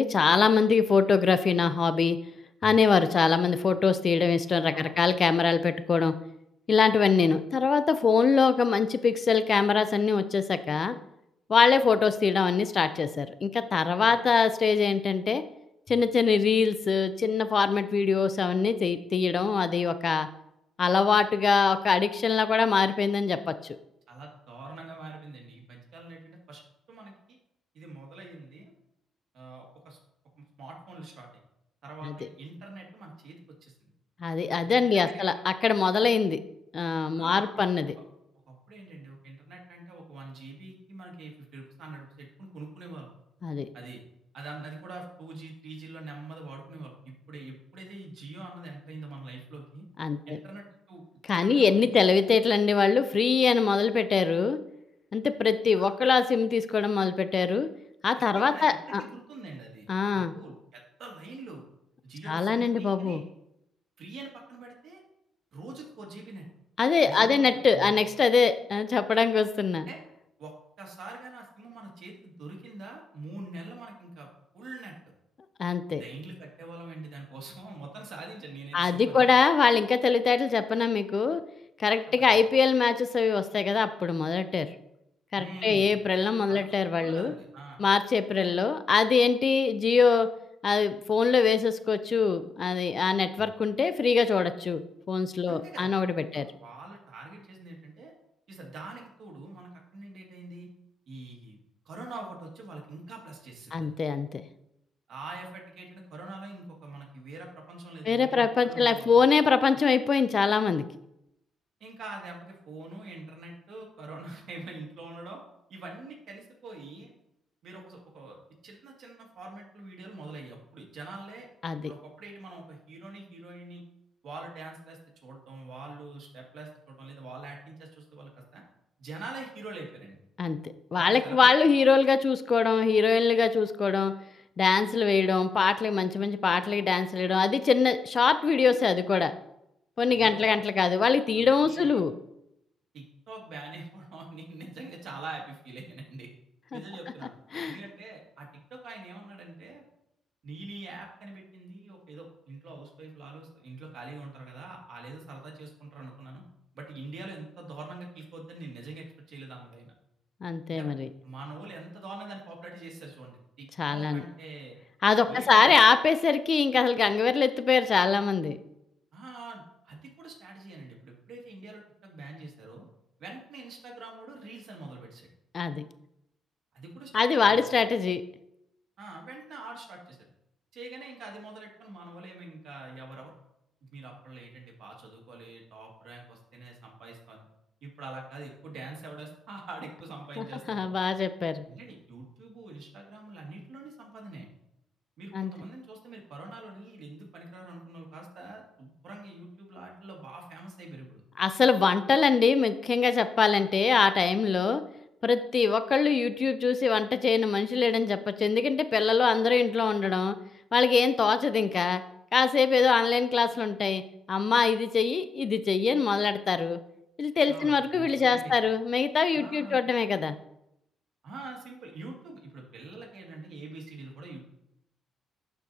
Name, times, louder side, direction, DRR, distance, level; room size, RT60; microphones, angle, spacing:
voice 1, 0.0-2.2 2.6-6.1 6.7-11.0 11.5-15.4 15.9-20.3 20.8-23.5 32.0-32.1 34.2-36.4 36.7-37.9 43.4-43.7 50.0-50.4 51.3-54.6 55.1-57.7 58.0-59.0 59.9-60.3 62.3-63.2 66.8-69.9 75.6-76.0 78.7-81.4 81.8-84.7 85.3-87.3 87.8-90.3 90.6-94.8 95.1-96.5 103.7-104.5 108.1-110.8 121.6-121.9 130.4-130.6 130.9-134.1 134.6-139.3 140.0-142.1 146.7-146.8 147.5-147.8 160.4-161.1 163.8-164.2 165.0-168.6 175.5-175.8 177.1-178.2 190.4-191.6 195.3-195.5 201.4-204.8 205.2-210.4 210.7-212.0 212.3-214.0 214.3-216.8 217.2-220.3, left 5 dB, 45° left, 12 dB, 0.4 m, -24 dB
voice 2, 4.7-5.1 14.1-14.3 24.1-26.6 26.9-27.4 27.7-28.7 29.3-30.0 30.4-31.3 31.8-33.9 34.6-35.3 37.1-37.9 38.5-43.1 43.7-44.0 44.3-49.9 50.3-51.0 51.3-51.8 55.8-55.9 58.3-61.6 62.0-63.2 64.0-65.0 65.5-66.5 67.0-68.0 69.8-70.0 70.4-74.9 75.9-79.2 82.2-82.3 85.4-86.0 86.5-86.6 87.0-87.8 88.3-88.5 95.5-95.9 96.3-98.1 98.5-100.7 101.1-101.6 101.9-103.9 105.1-109.2 111.8-115.4 115.7-117.1 117.6-118.4 118.6-121.5 121.9-123.8 124.2-128.6 129.0-130.2 130.9-131.7 140.1-140.6 141.3-142.0 142.9-146.3 146.7-147.3 147.6-149.8 150.4-156.4 156.7-159.9 160.7-160.9 161.2-164.8 165.3-165.8 169.1-172.9 173.2-175.3 176.7-177.7 179.0-180.2 180.7-183.3 183.9-187.5 187.8-190.9 191.7-194.5 195.2-201.2 217.5-218.6 219.3-219.8 221.2-224.5, right 2 dB, 65° right, 0 dB, 2.0 m, -44 dB
11.5 x 4.5 x 2.8 m, 0.81 s
cardioid pair, 90°, 0 cm